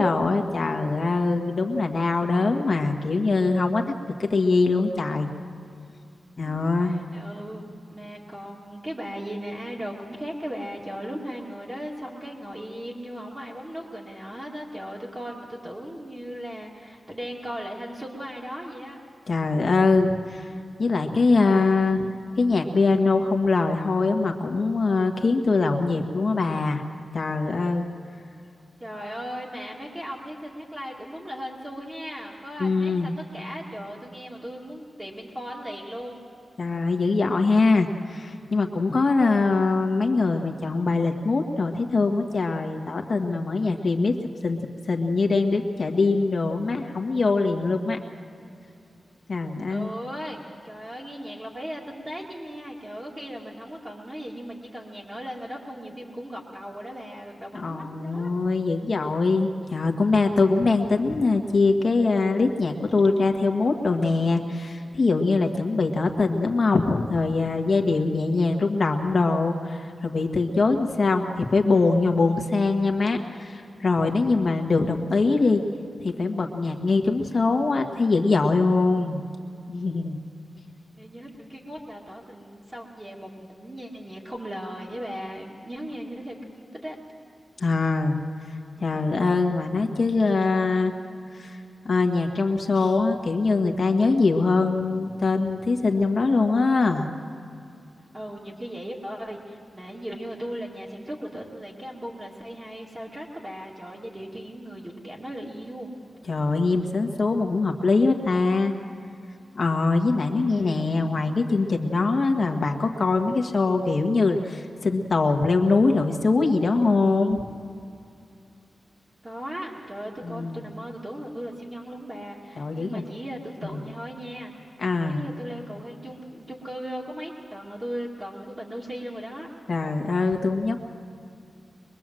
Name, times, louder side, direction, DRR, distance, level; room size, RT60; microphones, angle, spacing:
voice 1, 0.0-3.9 4.2-5.3 6.4-6.9 19.3-20.5 20.8-22.0 22.4-26.8 27.1-27.8 32.6-33.1 36.6-44.2 44.4-48.0 49.3-49.9 57.5-75.6 76.0-79.2 79.7-80.2 87.6-88.2 88.8-90.9 91.3-91.6 91.8-97.1 106.3-108.7 109.5-117.4 120.2-120.7 122.6-123.0 123.6-123.8 124.8-125.2 129.7-130.8, left 3 dB, 45° left, 3 dB, 1.5 m, -23 dB
voice 2, 6.4-7.6 7.9-19.0 28.8-36.2 49.7-58.3 81.0-87.0 98.1-105.9 110.4-110.9 119.2-124.5 125.1-129.5, equal, 20° right, -6 dB, 2.4 m, -37 dB
23.5 x 22.0 x 7.6 m, 2.5 s
wide cardioid pair, 150°, 0 cm